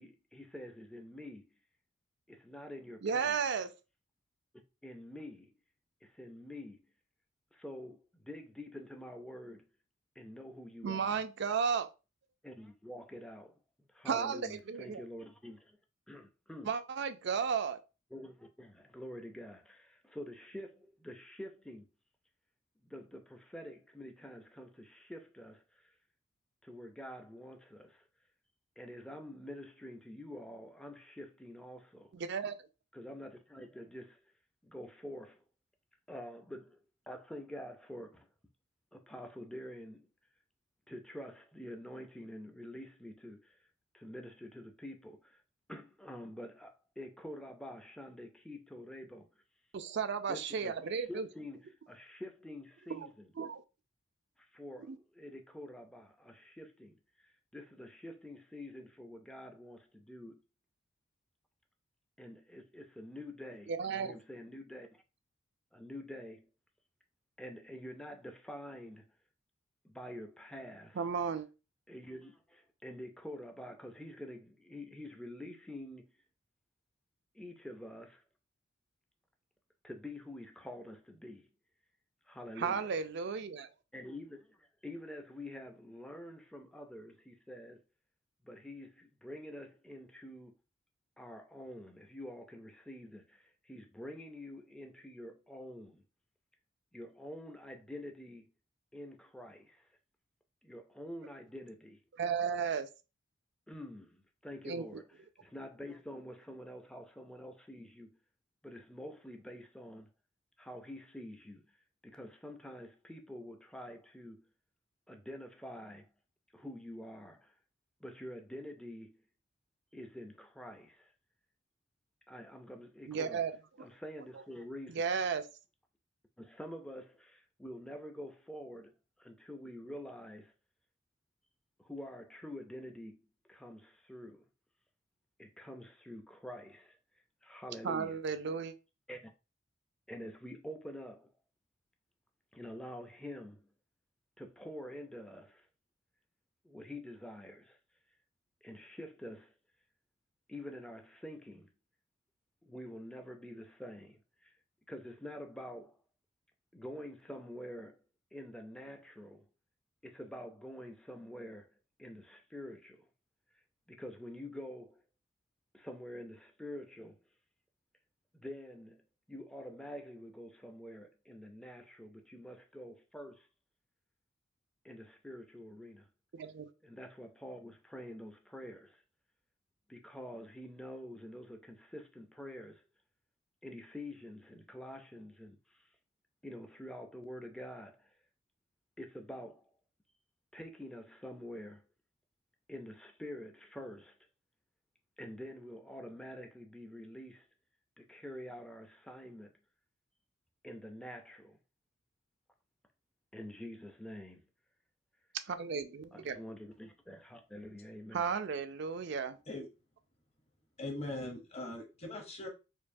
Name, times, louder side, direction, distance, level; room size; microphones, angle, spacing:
voice 1, 0.0-1.5 2.3-3.4 4.8-5.5 6.0-6.8 7.5-9.7 10.2-11.2 12.4-13.6 13.9-15.8 16.1-16.7 18.1-21.9 22.8-25.9 26.6-28.1 28.8-32.1 32.9-34.2 34.6-35.4 36.1-36.8 37.1-38.3 38.9-40.1 40.9-43.6 43.9-45.4 45.7-49.3 50.3-53.3 54.4-60.4 62.2-65.0 65.7-66.5 67.4-69.0 69.8-71.1 71.9-76.1 77.3-78.2 79.8-81.5 82.3-82.9 83.9-87.8 88.4-90.6 91.2-96.0 96.9-98.5 98.9-99.9 100.6-102.0 103.7-108.2 108.6-110.1 110.6-111.6 112.0-114.5 115.1-116.1 116.5-117.5 118.0-119.2 119.9-121.1 122.3-123.4 123.8-125.1 126.4-130.5 131.8-133.2 133.5-134.4 135.4-137.0 137.4-138.2 139.1-139.3 140.1-141.3 142.5-143.7 144.4-145.7 146.6-147.8 148.6-149.5 150.5-151.7 152.6-154.5 154.9-156.0 156.7-158.0 158.3-159.5 160.0-161.7 162.0-163.1 163.9-165.0 165.7-167.2 168.3-169.0 169.3-173.5 174.8-176.1 176.8-179.0 179.9-182.8 183.6-185.9 186.4-188.2 189.0-189.7 190.5-191.8 192.7-194.1 195.2-197.5 198.0-199.5 200.6-201.6 203.3-204.4 206.1-208.3, left 1 dB, 5° left, 0.4 m, -47 dB
voice 2, 3.0-3.7 10.8-11.9 14.1-15.0 16.7-17.8 32.1-32.6 49.7-51.3 52.9-53.1 53.4-53.6 54.9-55.0 63.7-64.2 71.0-71.5 82.6-83.7 102.2-102.9 104.6-104.8 123.1-123.5 125.0-125.5 137.8-138.7 176.3-176.7 205.5-206.4 208.1-209.4, right 6 dB, 60° right, 0.4 m, -34 dB
voice 3, 210.8-212.5, left 2 dB, 30° left, 0.8 m, -41 dB
4.4 x 2.6 x 2.6 m
head